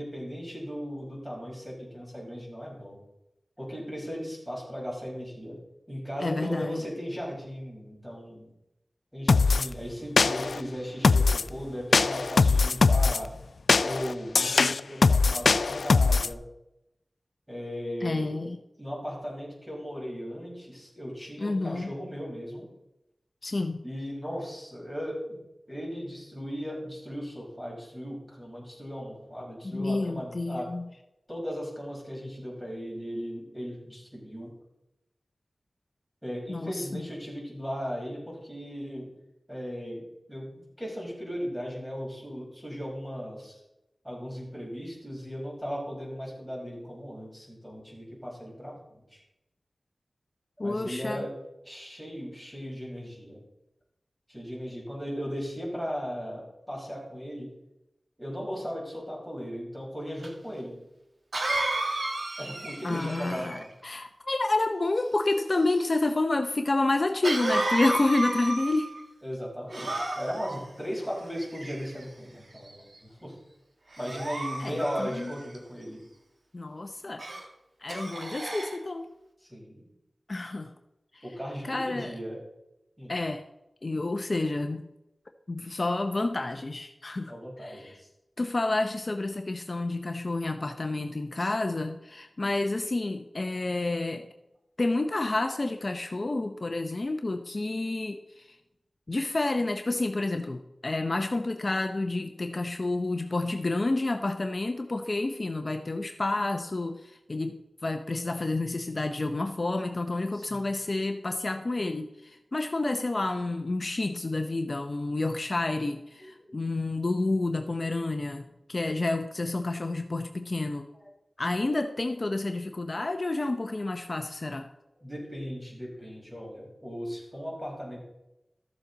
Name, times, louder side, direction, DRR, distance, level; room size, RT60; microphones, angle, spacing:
voice 1, 0.0-3.0 3.6-5.6 5.9-8.5 9.1-13.3 13.8-16.4 17.5-18.3 18.8-22.7 23.8-25.4 25.7-30.7 31.3-34.5 36.2-39.1 39.5-43.6 44.0-49.2 50.6-51.4 51.6-53.4 54.3-57.5 58.2-60.8 62.4-63.7 69.2-73.3 74.0-76.0 79.4-79.8 81.2-82.4 83.0-83.1 87.3-88.1 110.3-110.6 116.2-116.5 123.2-123.3 125.0-128.0, equal, 5° right, -3 dB, 4.7 m, -37 dB
voice 2, 6.2-6.8 18.0-18.6 21.4-21.9 23.4-23.8 29.6-30.9 36.5-37.1 50.6-51.2 62.8-68.9 74.6-75.3 76.5-77.2 77.8-79.1 80.3-80.7 81.1-81.2 81.6-82.1 83.1-83.4 83.8-84.8 85.5-87.3 87.6-88.0 88.4-94.3 94.8-98.6 99.1-120.9 121.4-124.7, left 2 dB, 50° left, 6 dB, 0.7 m, -29 dB
sound 1, 9.3-9.7 10.2-10.6 11.0-11.5 11.9-13.2 13.7-16.3, left 4 dB, 90° left, 0.3 m, -21 dB
Cough, 60.2-60.3 61.3-63.7 67.2-69.0 69.7-70.6 71.4-72.0 72.7-73.0 73.9-75.6 77.2-77.5 77.9-78.8, right 2 dB, 70° right, 1.6 m, -32 dB
13.5 x 7.2 x 4.0 m, 0.91 s
wide cardioid pair, 65°, 0 cm